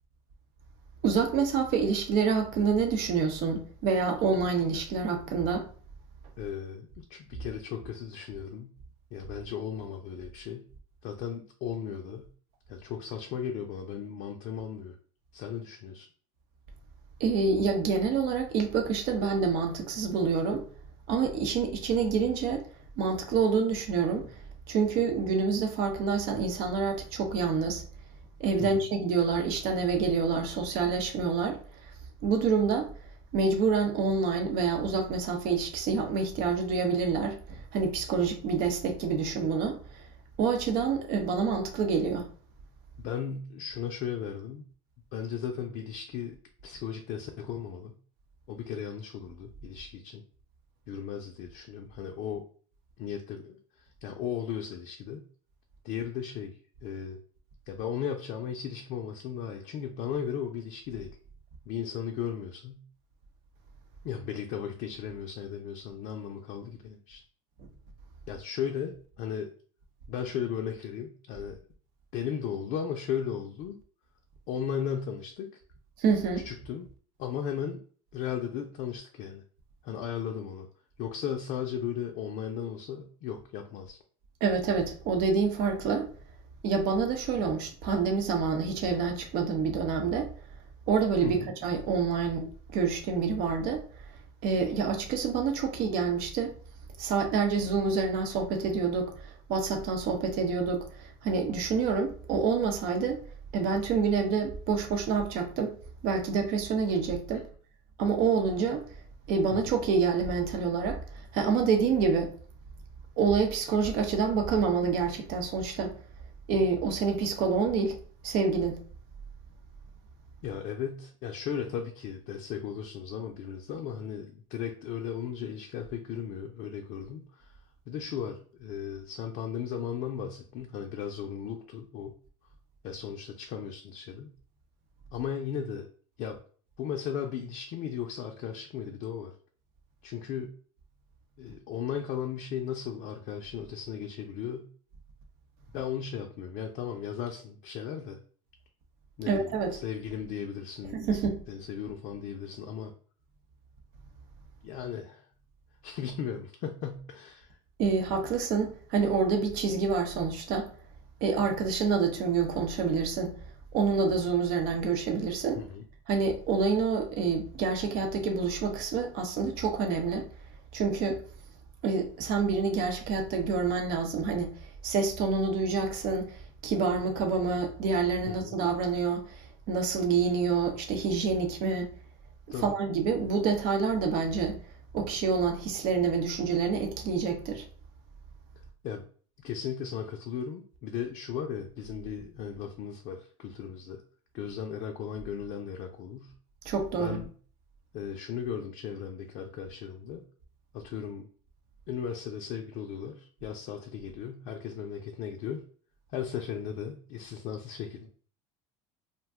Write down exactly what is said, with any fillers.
Uzak mesafe ilişkileri hakkında ne düşünüyorsun veya online ilişkiler hakkında? Ee, ç- bir kere çok kötü düşünüyorum. Ya bence olmamalı böyle bir şey. Zaten olmuyor da. Ya çok saçma geliyor bana. Benim mantığım almıyor. Sen ne düşünüyorsun? Ee, ya genel olarak ilk bakışta ben de mantıksız buluyorum. Ama işin içine girince mantıklı olduğunu düşünüyorum. Çünkü günümüzde farkındaysan insanlar artık çok yalnız. Hı Evden hı. işe gidiyorlar, işten eve geliyorlar, sosyalleşmiyorlar. Bu durumda mecburen online veya uzak mesafe ilişkisi yapma ihtiyacı duyabilirler. Hani psikolojik bir destek gibi düşün bunu. O açıdan e, bana mantıklı geliyor. Ben şuna şöyle verdim. Bence zaten bir ilişki psikolojik destek olmamalı. O bir kere yanlış olurdu ilişki için. Yürümezdi diye düşünüyorum. Hani o niyette, yani o oluyorsa ilişkide. Diğeri de şey, e, ya ben onu yapacağıma hiç ilişkim olmasın daha iyi. Çünkü bana göre o bir ilişki değil. Bir insanı görmüyorsa, ya birlikte vakit geçiremiyorsan, edemiyorsan ne anlamı kaldı ki benim için? Ya şöyle, hani ben şöyle bir örnek vereyim. Yani benim de oldu ama şöyle oldu. Online'dan tanıştık. Hı hı. Küçüktüm ama hemen realde de tanıştık yani. Hani ayarladım onu. Yoksa sadece böyle online'dan olsa yok, yapmazdım. Evet, evet, o dediğin farklı. Ya bana da şöyle olmuş. Pandemi zamanı hiç evden çıkmadığım bir dönemde. Orada Hı böyle hı. birkaç ay online görüştüğüm biri vardı. Ee, ya açıkçası bana çok iyi gelmişti. Saatlerce Zoom üzerinden sohbet ediyorduk. WhatsApp'tan sohbet ediyorduk. Hani düşünüyorum o olmasaydı e, ben tüm gün evde boş boş ne yapacaktım? Belki depresyona girecektim. Ama o olunca e, bana çok iyi geldi mental olarak. Ha, ama dediğim gibi olaya psikolojik açıdan bakılmamalı gerçekten. Sonuçta e, o senin psikoloğun değil, sevgilin. Ya evet. Ya şöyle tabii ki destek olursunuz ama birbirinize, ama hani direkt öyle olunca ilişkiler pek yürümüyor. Öyle gördüm. Bir de şu var. E, sen pandemi zamanından bahsettin. Hani biraz zorunluluktu o. Ya sonuçta çıkamıyorsun dışarı. Ama yani yine de, ya bu mesela bir ilişki miydi yoksa arkadaşlık mıydı? Bir de o var. Çünkü e, online kalan bir şey nasıl arkadaşın ötesine geçebiliyor? Ben onu şey yapmıyorum. Yani tamam, yazarsın bir şeyler de, ne Evet, bileyim, evet. sevgilim diyebilirsin, seni seviyorum falan diyebilirsin ama yani bilmiyorum. E, haklısın. Hani orada bir çizgi var sonuçta. E, arkadaşınla da tüm gün konuşabilirsin. Onunla da Zoom üzerinden görüşebilirsin. Hı hı. Hani olayın o e, gerçek hayattaki buluşma kısmı aslında çok önemli. Çünkü e, sen birini gerçek hayatta görmen lazım. Hani ses tonunu duyacaksın. Kibar mı, kaba mı, Hı diğerlerine nasıl hı. davranıyor, nasıl giyiniyor, işte hijyenik mi Tabii. falan gibi. Bu detaylar da bence o kişiye olan hislerini ve düşüncelerini etkileyecektir. Ya kesinlikle sana katılıyorum. Bir de şu var ya, bizim bir hani lafımız var kültürümüzde. Gözden ırak olan gönülden de ırak olur. Çok doğru. Ben e, şunu gördüm çevremdeki arkadaşlarımda. Atıyorum, üniversitede sevgili oluyorlar. Yaz tatili geliyor. Herkes memleketine gidiyor. Her seferinde de istisnasız şekilde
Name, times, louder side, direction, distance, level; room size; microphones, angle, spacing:
voice 1, 1.0-5.7 17.2-20.7 21.1-22.7 23.0-24.3 24.7-27.8 28.4-31.6 32.2-32.9 33.3-39.8 40.4-42.3 76.0-76.4 84.4-86.1 86.6-90.3 90.9-93.8 94.4-96.5 97.0-103.2 103.5-105.7 106.0-107.4 108.0-108.9 109.3-111.0 111.3-112.3 113.2-115.9 116.5-118.0 118.2-118.8 149.3-149.8 150.9-151.4 157.8-160.7 161.2-163.3 163.7-165.6 166.1-170.3 170.7-171.2 171.8-174.6 174.8-176.4 176.6-179.3 179.7-181.9 182.6-184.6 184.9-187.6 196.6-197.2, right 5 dB, 65° right, 0.8 m, -27 dB
voice 2, 6.4-8.7 9.1-10.7 11.0-12.3 12.7-15.0 15.3-16.1 28.6-28.9 43.0-44.6 45.1-46.4 46.6-48.0 48.5-50.2 50.9-52.4 53.0-55.3 55.8-57.2 57.7-61.1 61.7-62.9 64.0-67.2 68.3-69.5 70.1-71.6 72.1-73.8 74.5-75.6 76.4-76.9 77.2-77.8 78.1-79.4 79.8-80.7 81.0-84.0 91.2-91.5 109.5-109.7 120.4-127.6 127.9-132.1 132.8-134.3 135.1-135.9 136.2-136.4 136.8-139.3 140.0-140.5 141.4-144.7 145.7-148.2 149.2-151.2 151.5-152.9 154.6-155.3 155.8-157.6 165.6-165.8 178.3-178.6 182.5-182.7 188.8-189.1 189.4-194.0 194.3-196.3 196.9-197.3 197.9-200.2 200.7-201.3 201.9-205.6 206.1-208.1, left 8 dB, 60° left, 0.5 m, -36 dB
2.6 x 2.2 x 3.4 m
supercardioid pair, 95°, 16 cm